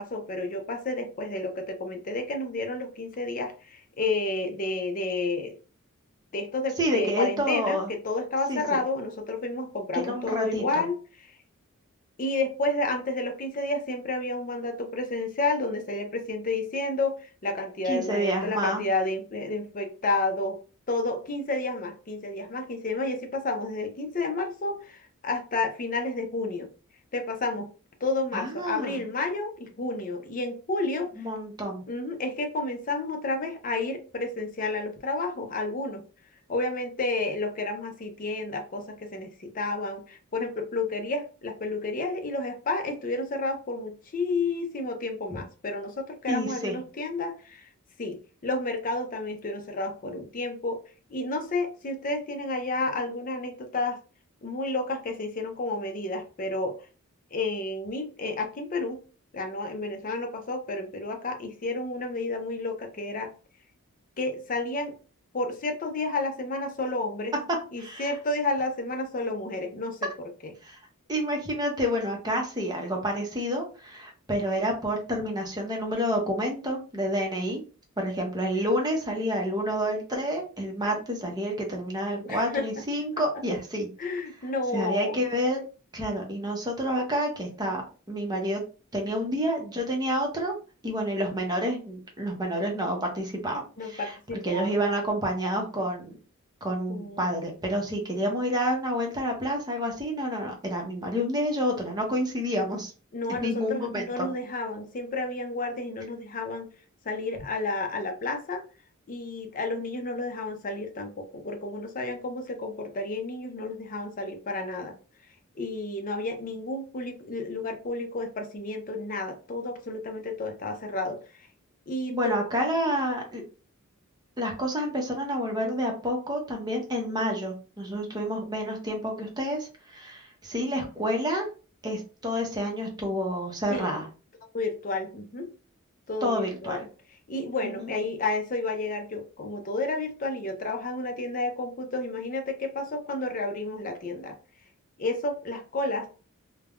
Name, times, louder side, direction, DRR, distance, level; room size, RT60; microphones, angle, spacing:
voice 1, 0.0-5.5 6.3-11.0 12.2-20.6 20.9-26.7 27.1-27.7 28.0-31.1 31.9-36.0 36.5-47.7 48.0-50.8 51.1-54.0 54.4-56.8 57.3-59.0 59.3-63.3 64.2-65.0 65.3-67.3 67.7-70.5 82.2-82.7 84.0-85.2 93.8-94.8 96.9-97.3 103.1-106.7 107.1-108.6 109.1-115.0 115.6-121.2 121.9-122.4 122.8-122.9 133.7-134.0 134.5-135.5 136.1-136.8 137.3-144.4 145.0-146.1, left 2 dB, 40° left, 5 dB, 0.5 m, -31 dB
voice 2, 6.8-7.9 8.5-8.6 9.9-10.8 17.8-18.8 28.3-29.0 31.2-31.8 45.3-45.4 46.3-46.8 67.8-68.1 70.6-70.8 71.1-77.6 78.0-83.9 84.7-85.6 85.9-87.8 88.1-88.6 88.9-90.5 90.8-94.1 94.4-96.0 96.6-102.9 103.4-104.3 122.1-123.4 124.4-131.5 131.8-134.1 136.2-136.8 137.6-137.9, equal, 20° right, 1 dB, 0.7 m, -29 dB
3.2 x 2.1 x 2.3 m, 0.35 s
head